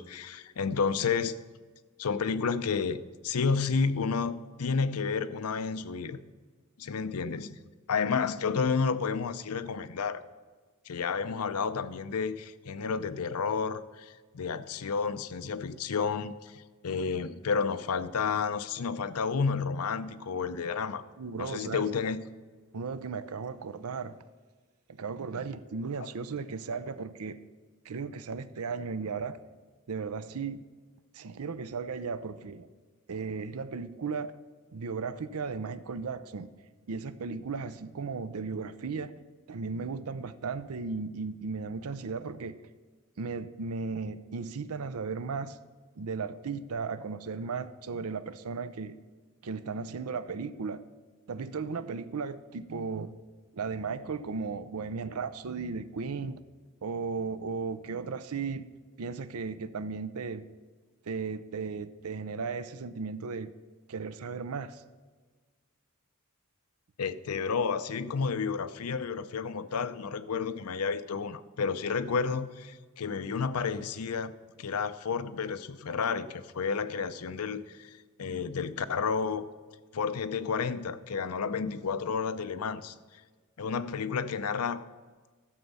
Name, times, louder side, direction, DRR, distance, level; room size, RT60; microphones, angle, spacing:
voice 1, 0.0-1.4 2.0-6.2 6.8-7.6 7.9-10.2 10.9-21.0 21.4-22.3 67.0-74.3 74.6-79.5 79.9-83.0 83.6-84.8, left 5 dB, 85° left, 13 dB, 0.6 m, -31 dB
voice 2, 21.2-21.8 22.7-24.2 24.9-27.4 27.9-29.4 29.9-30.6 31.1-32.7 33.1-34.3 34.7-36.5 36.9-39.1 39.5-42.6 43.2-45.6 46.0-49.0 49.4-50.9 51.3-53.2 53.5-56.4 56.8-58.7 59.0-60.5 61.1-63.5 63.9-64.8, right 5 dB, 80° right, 13 dB, 0.5 m, -35 dB
12.5 x 7.1 x 5.5 m, 1.4 s
head